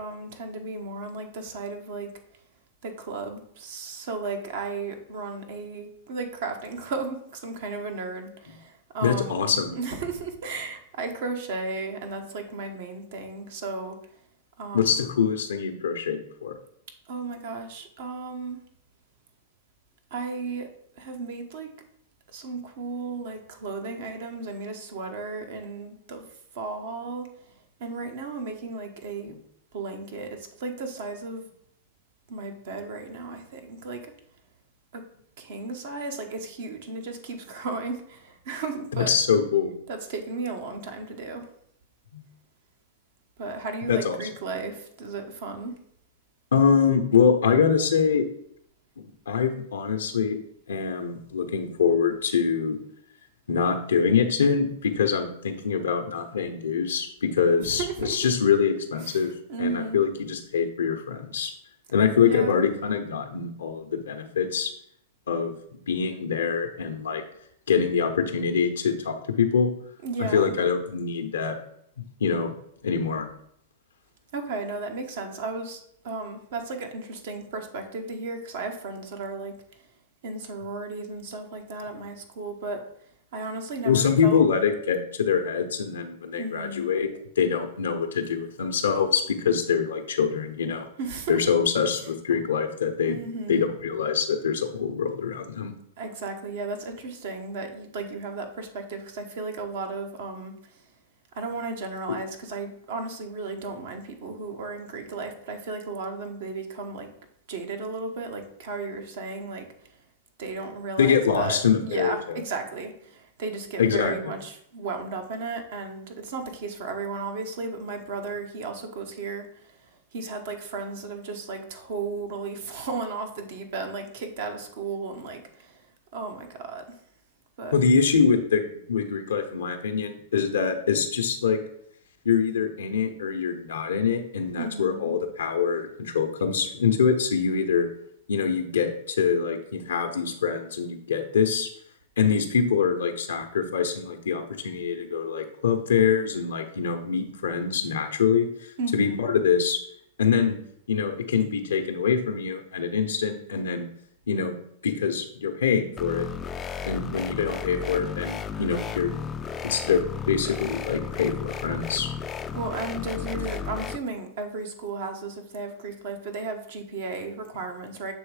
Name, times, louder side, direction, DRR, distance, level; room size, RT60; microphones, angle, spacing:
voice 1, 0.0-2.1 2.8-14.0 14.6-14.9 17.1-18.6 20.1-20.7 20.9-21.7 22.3-26.2 26.5-27.3 27.8-29.3 29.7-31.4 32.3-34.0 34.9-35.0 35.4-39.1 39.9-41.4 43.4-45.8 57.6-58.3 59.0-60.0 62.2-62.6 70.0-70.5 74.3-79.5 80.2-82.8 83.3-84.4 86.3-86.8 91.0-91.4 93.0-93.7 96.0-100.8 101.3-107.1 107.5-109.9 110.4-125.9 126.1-126.8 127.6-127.7 134.6-135.0 148.8-149.2 162.5-168.1, right 3 dB, 65° right, 5 dB, 1.2 m, -34 dB
voice 2, 9.0-9.8 14.7-16.6 39.0-39.7 42.1-42.2 43.9-44.2 46.5-48.3 49.0-50.4 50.7-52.8 53.5-61.5 61.9-64.7 65.3-65.6 65.9-67.2 67.7-69.7 70.2-71.5 72.2-72.5 72.8-73.3 83.8-87.1 87.4-90.9 91.3-93.2 93.5-95.7 102.1-102.2 111.0-112.4 113.8-114.3 127.7-128.6 128.9-131.6 132.2-137.9 138.3-141.7 142.2-149.8 150.2-150.6 150.9-153.9 154.3-154.5 154.8-156.3 156.8-159.1 159.6-162.1, left 6 dB, 90° left, 5 dB, 0.7 m, -24 dB
sound 1, 156.0-164.0, left 7 dB, 25° left, 0.3 m, -34 dB
6.9 x 3.2 x 4.8 m, 0.70 s
hypercardioid pair, 120°, 0 cm